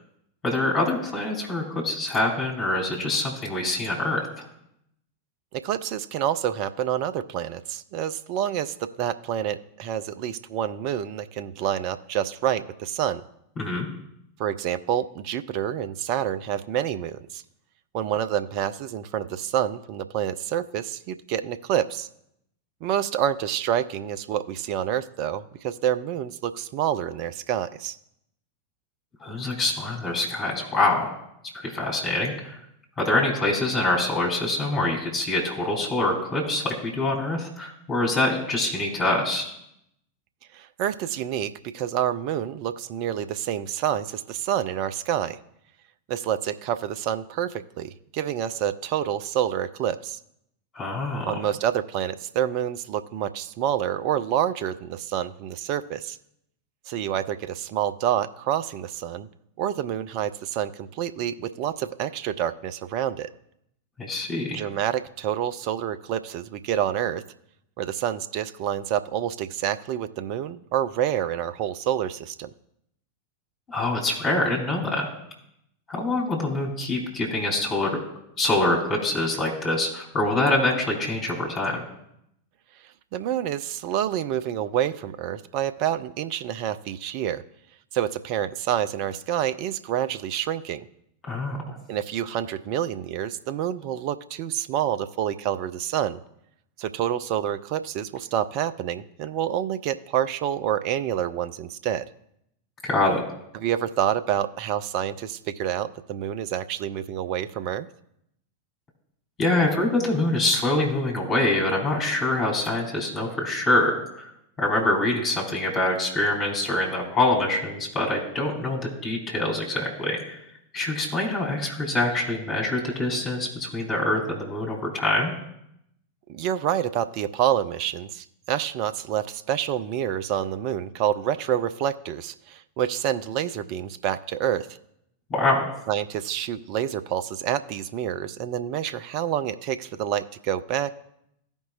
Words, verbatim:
Are there other planets where eclipses happen, or is it just something we see on Earth? Eclipses can also happen on other planets, as long as the, that planet has at least one moon that can line up just right with the sun. Hmm. For example, Jupiter and Saturn have many moons. When one of them passes in front of the sun from the planet's surface, you'd get an eclipse. Most aren't as striking as what we see on Earth, though, because their moons look smaller in their skies. Moons look smaller in their skies. Wow, that's pretty fascinating. Are there any places in our solar system where you could see a total solar eclipse like we do on Earth, or is that just unique to us? Earth is unique because our moon looks nearly the same size as the sun in our sky. This lets it cover the sun perfectly, giving us a total solar eclipse. On Oh, most other planets, their moons look much smaller or larger than the sun from the surface. So you either get a small dot crossing the sun, or the moon hides the sun completely with lots of extra darkness around it. I The see. dramatic total solar eclipses we get on Earth, where the sun's disk lines up almost exactly with the moon, are rare in our whole solar system. Oh, it's rare. I didn't know that. How long will the moon keep giving us solar solar eclipses like this, or will that eventually change over time? The moon is slowly moving away from Earth by about an inch and a half each year, so its apparent size in our sky is gradually shrinking. Oh, In a few hundred million years, the moon will look too small to fully cover the sun, so total solar eclipses will stop happening and we'll only get partial or annular ones instead. got it. Have you ever thought about how scientists figured out that the moon is actually moving away from Earth? Yeah, I've heard that the moon is slowly moving away, but I'm not sure how scientists know for sure. I remember reading something about experiments during the Apollo missions, but I don't know the details exactly. Could you explain how experts actually measure the distance between the Earth and the moon over time? You're right about the Apollo missions. Astronauts left special mirrors on the moon called retroreflectors, which send laser beams back to Earth. Wow. Scientists shoot laser pulses at these mirrors and then measure how long it takes for the light to go back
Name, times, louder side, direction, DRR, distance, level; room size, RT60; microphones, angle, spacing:
voice 1, 0.4-4.2 13.6-13.9 29.2-31.2 31.6-32.5 33.0-39.5 50.7-51.3 64.0-64.7 73.7-75.0 75.9-78.0 78.4-81.8 91.3-91.6 102.8-103.2 109.4-114.3 114.6-120.4 120.7-125.3 135.3-135.7, left 2 dB, 20° left, -1 dB, 3.4 m, -25 dB
voice 2, 5.5-13.2 14.4-17.4 17.9-22.1 22.8-28.0 40.5-45.4 46.1-50.2 51.2-56.2 56.9-59.3 59.6-63.3 64.5-67.2 67.8-72.5 83.1-87.4 87.9-90.8 91.9-96.2 96.8-102.1 103.5-107.9 126.3-134.7 135.9-140.9, right 10 dB, 45° right, 11 dB, 0.4 m, -28 dB
16.0 x 5.3 x 2.5 m, 0.76 s
figure-of-eight pair, 90°, 0 cm